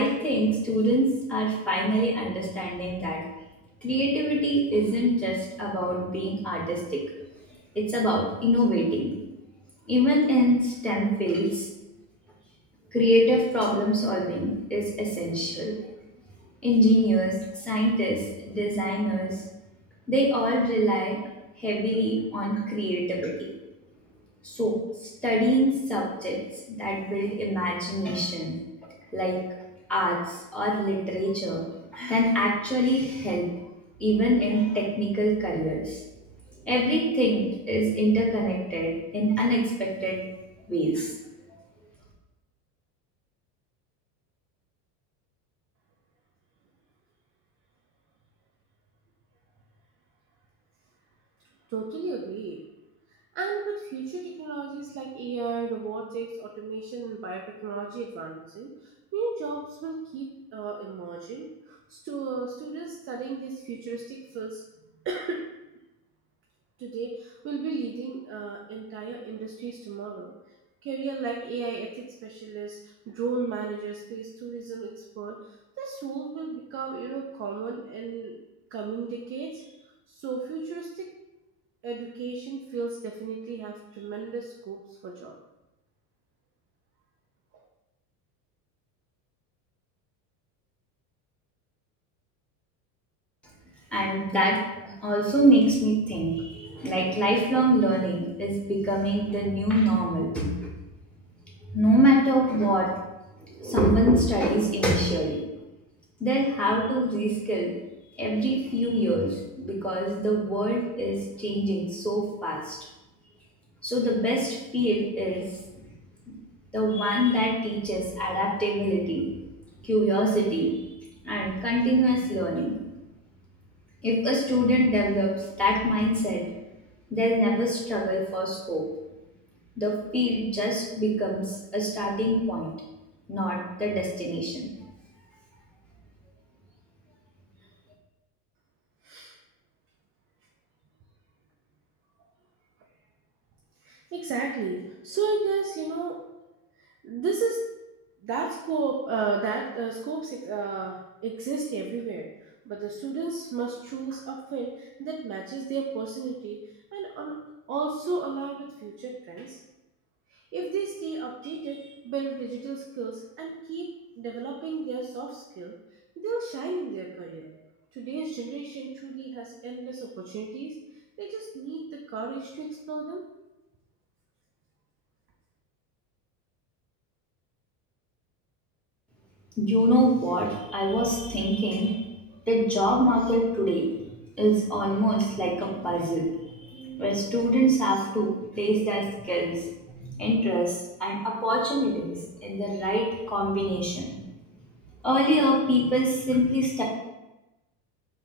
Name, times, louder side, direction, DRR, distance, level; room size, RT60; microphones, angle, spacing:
voice 1, 0.0-3.2 3.8-7.0 7.7-9.1 9.9-11.7 12.9-15.7 16.6-19.4 20.1-21.2 21.6-23.5 24.4-24.8 25.0-26.4 26.7-28.5 29.1-29.4 29.9-31.6 31.9-33.5 34.0-36.0 36.6-40.2 40.7-41.1 93.9-100.7 101.7-102.9 103.5-105.4 106.2-107.7 108.2-112.8 113.8-115.5 116.3-116.4 116.7-119.3 119.8-120.7 121.2-122.7 124.0-126.4 127.1-128.8 129.8-132.7 133.3-134.7 179.6-182.1 182.5-183.9 184.4-190.7 191.0-192.0 192.4-194.2 195.0-196.8, equal, ahead, -3 dB, 1.2 m, -25 dB
voice 2, 51.7-52.6 53.3-64.6 65.1-65.4 66.8-70.3 70.8-78.4 78.7-79.8 80.1-81.1 81.8-85.3 139.0-139.4 143.8-146.2 146.8-147.6 148.2-157.4 157.7-159.6 160.3-163.9 164.2-165.7 166.2-167.5 167.9-173.2, right 4 dB, 30° right, 1 dB, 0.3 m, -34 dB
4.5 x 2.3 x 3.7 m, 0.98 s
supercardioid pair, 95°, 50 cm